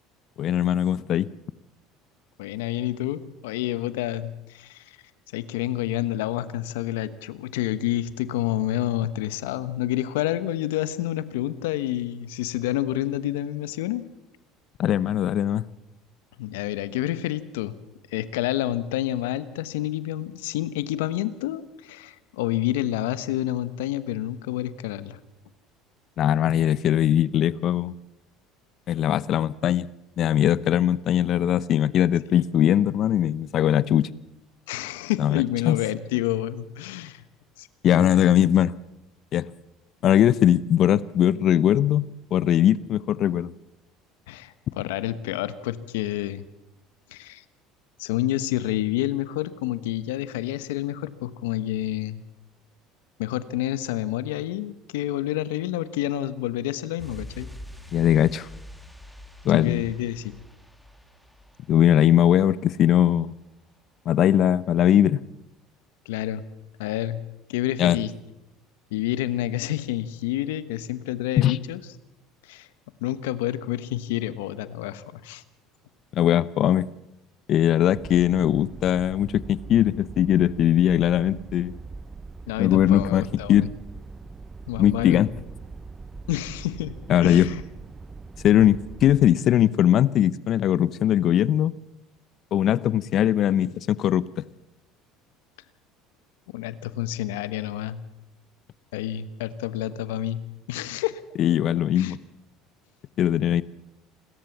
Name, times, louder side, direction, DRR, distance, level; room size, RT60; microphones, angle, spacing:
voice 1, 0.4-1.3 14.8-15.6 26.2-27.9 28.9-29.9 30.2-34.1 35.2-35.8 37.8-38.7 39.3-39.5 40.0-42.0 42.3-43.5 57.9-58.5 59.4-59.8 61.7-63.3 64.1-65.2 67.8-68.0 71.4-71.6 76.1-76.9 77.5-81.7 82.6-83.2 83.5-83.7 84.8-85.3 87.1-87.5 88.4-91.8 92.5-94.4 101.4-102.2 103.2-103.6, left 11 dB, 55° left, 19 dB, 0.8 m, -20 dB
voice 2, 2.4-5.0 5.3-14.0 16.4-17.8 18.1-25.2 32.3-32.4 34.7-37.2 37.6-38.3 44.3-46.4 47.1-47.4 48.0-52.2 53.2-57.5 59.5-60.3 66.0-66.4 66.8-67.2 67.5-68.1 68.9-71.8 72.4-72.7 73.0-75.4 82.5-83.7 84.7-85.2 86.3-87.6 96.5-98.0 98.9-100.4 100.7-101.2 102.0-102.2, left 13 dB, 80° left, 14 dB, 1.1 m, -29 dB
sound 1, 57.0-63.5 63.7-63.9, left 1 dB, ahead, 2.5 m, -45 dB
sound 2, 77.9-89.4, right 3 dB, 25° right, 0.8 m, -41 dB
28.5 x 13.5 x 7.2 m, 0.88 s
hypercardioid pair, 80°, 0 cm